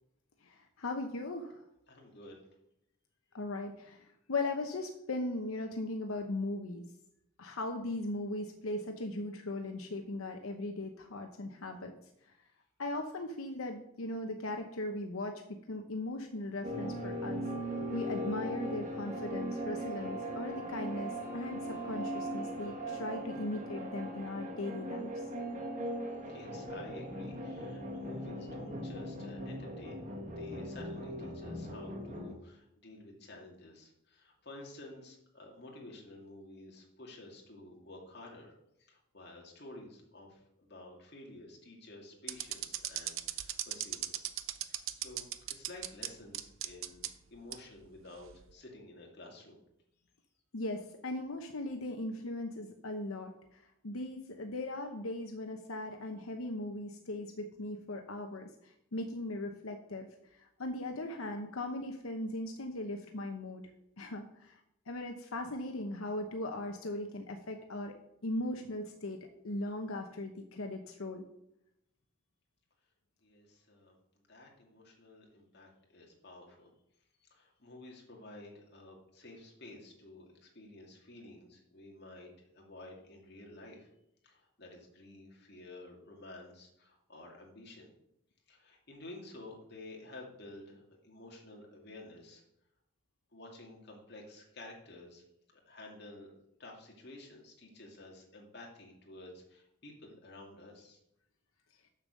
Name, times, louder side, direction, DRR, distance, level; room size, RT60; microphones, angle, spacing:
voice 1, 0.4-1.5 3.3-4.0 4.3-6.8 7.4-11.9 12.8-15.3 15.7-17.4 17.9-21.6 21.8-25.1 50.5-53.3 53.8-58.5 58.9-60.1 60.6-63.6 64.0-64.6 64.9-67.9 68.2-69.2 69.4-71.2, left 2 dB, 90° left, 4 dB, 0.9 m, -38 dB
voice 2, 1.9-2.4 26.3-30.0 30.4-38.5 38.8-44.4 44.7-49.6 73.2-74.0 74.3-76.7 77.2-83.9 84.2-87.9 88.5-92.4 93.3-95.2 95.5-96.3 96.6-101.0, left 2 dB, 50° left, -1 dB, 2.3 m, -51 dB
sound 1, 16.6-32.3, equal, 35° right, 1.5 m, -39 dB
sound 2, 42.3-46.1 46.3-47.1 47.5-47.6 48.3-48.5, right 13 dB, 75° right, 0.6 m, -36 dB
7.3 x 6.9 x 6.3 m, 0.79 s
head